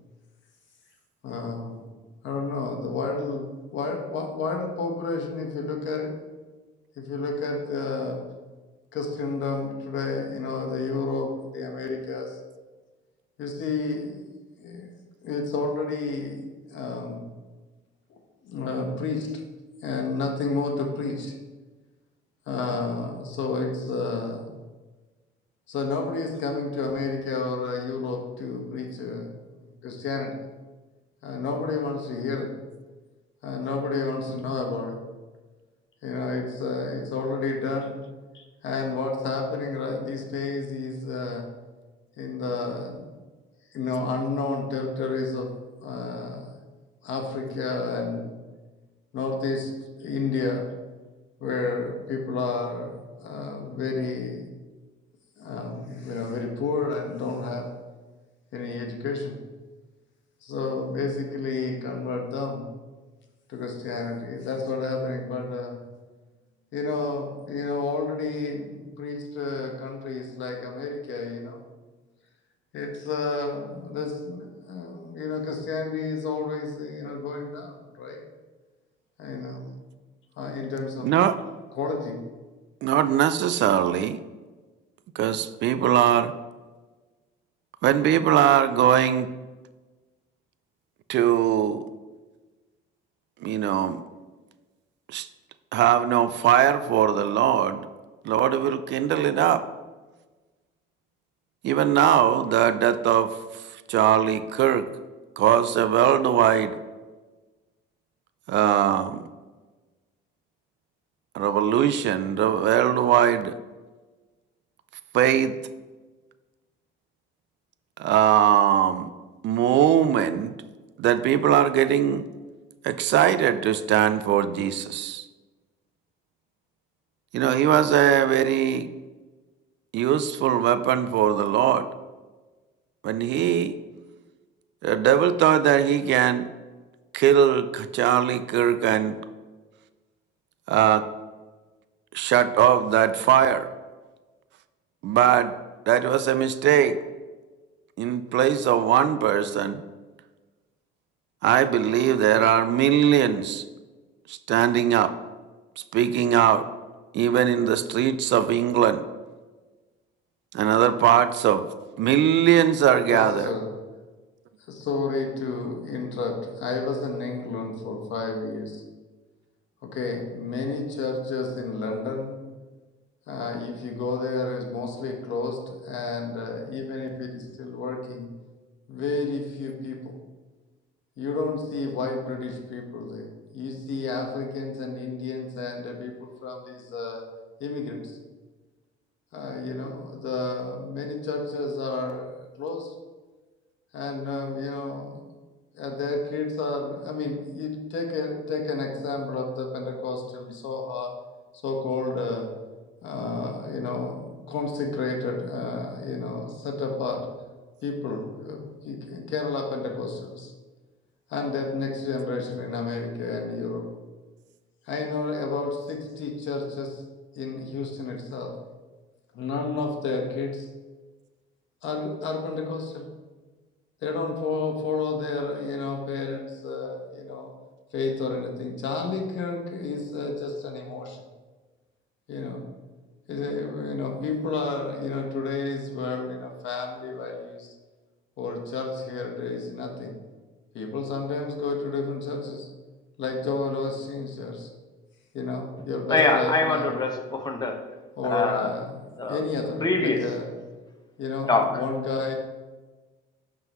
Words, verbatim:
Uh, I don't know. The world, world, wo- world population, if you look at, if you look at uh, Christendom today, you know, the Europe, the Americas, you see, it's already um, uh, preached and nothing more to preach. Uh, so it's uh, so nobody is coming to America or uh, Europe to preach uh, Christianity. Uh, nobody wants to hear it. Uh, nobody wants to know about it. You know, it's uh, it's already done. And what's happening right these days is uh, in the you know unknown territories of uh, Africa and Northeast India, where people are uh, very um, you know very poor and don't have any education. So basically, convert them to Christianity. That's what's happening. But uh, you know, you know, already preached uh, countries like America. You know, it's uh, this. Uh, you know, Christianity is always you know going down, right? You know, uh, in terms of Not, quality. not necessarily, because people are, when people are going to, you know, st- have no fire for the Lord, Lord will kindle it up. Even now, the death of Charlie Kirk caused a worldwide um, revolution, the worldwide faith um, movement, that people are getting excited to stand for Jesus. You know, he was a very useful weapon for the Lord. When he, the devil thought that he can kill Charlie Kirk and uh, shut off that fire. But that was a mistake. In place of one person, I believe there are millions standing up, speaking out, even in the streets of England and other parts of millions are gathered. So, sorry to interrupt. I was in England for five years. Okay, many churches in London, uh, if you go there, it's mostly closed, and uh, even if it is still working, very few people. You don't see white British people there. You see Africans and Indians and uh, people from these uh, immigrants. Uh, you know, the many churches are closed, and um, you know, uh, their kids are. I mean, you take a take an example of the Pentecostal, so uh, so-called, uh, uh, you know, consecrated, uh, you know, set apart people, uh, Kerala Pentecostals, and that next generation in America and Europe. I know about sixty churches in Houston itself. None of their kids are, are Pentecostal. They don't follow, follow their, you know, parents, uh, you know, faith or anything. Charlie Kirk is uh, just an emotion. You know, Is a- you know, people are, you know, today's world, you know, family values or church heritage is nothing. People sometimes go to different churches, like Joel Osteen Church, you know, your Oh, best yeah, life I want to now, respond the or uh, uh, uh, any other, like previous uh, you know, talk. one guy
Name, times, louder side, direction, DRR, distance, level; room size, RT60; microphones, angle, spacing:
voice 1, 1.2-2.0 2.2-6.2 7.0-8.2 8.9-12.4 13.4-14.2 14.6-14.9 15.2-16.4 16.7-17.3 18.1-18.2 18.4-19.4 19.8-21.4 22.5-24.5 25.7-29.3 29.8-30.4 31.2-32.5 33.4-35.0 36.0-38.0 38.3-41.4 42.2-43.1 43.7-45.5 45.8-46.5 47.0-48.3 49.1-50.7 51.4-54.5 55.4-57.7 58.5-59.4 60.4-62.7 63.5-65.8 66.7-71.6 72.7-78.2 79.2-79.7 80.4-81.1 81.7-82.2 163.1-163.7 164.7-168.8 169.8-172.4 173.3-178.3 178.9-180.2 181.2-187.2 187.6-188.2 189.3-192.9 193.9-195.3 195.7-201.1 201.6-202.5 203.0-207.3 207.8-210.5 211.3-213.9 214.8-217.0 217.3-218.6 219.3-220.7 221.8-223.1 224.0-227.5 227.9-231.2 232.3-232.6 233.3-237.7 238.4-240.2 240.7-242.7 243.2-244.7 245.3-246.9 248.2-250.6 251.2-252.3, left 4 dB, 70° left, 3 dB, 1.2 m, -31 dB
voice 2, 81.0-81.4 82.8-84.2 85.2-86.3 87.8-89.3 91.1-91.8 93.4-94.0 95.1-95.3 95.7-97.9 98.2-99.6 101.6-103.3 103.9-104.9 105.4-106.7 108.5-109.2 111.3-113.5 115.1-115.6 118.0-119.1 119.4-120.5 121.0-122.2 122.8-125.2 127.3-128.9 129.9-131.9 133.0-133.8 134.8-136.4 137.1-139.2 140.7-141.0 142.1-143.7 145.0-145.5 145.9-147.0 148.0-149.8 151.4-153.6 154.3-155.1 155.9-156.7 157.1-159.0 160.5-161.7 162.0-163.5, right 10 dB, 65° right, 13 dB, 0.4 m, -20 dB
voice 3, 246.1-247.8 248.2-248.7 249.2-249.4 249.8-250.2 251.5-251.7, left 3 dB, 20° left, 4 dB, 1.0 m, -23 dB
11.0 x 3.8 x 3.0 m, 1.3 s
cardioid pair, 100°, 20 cm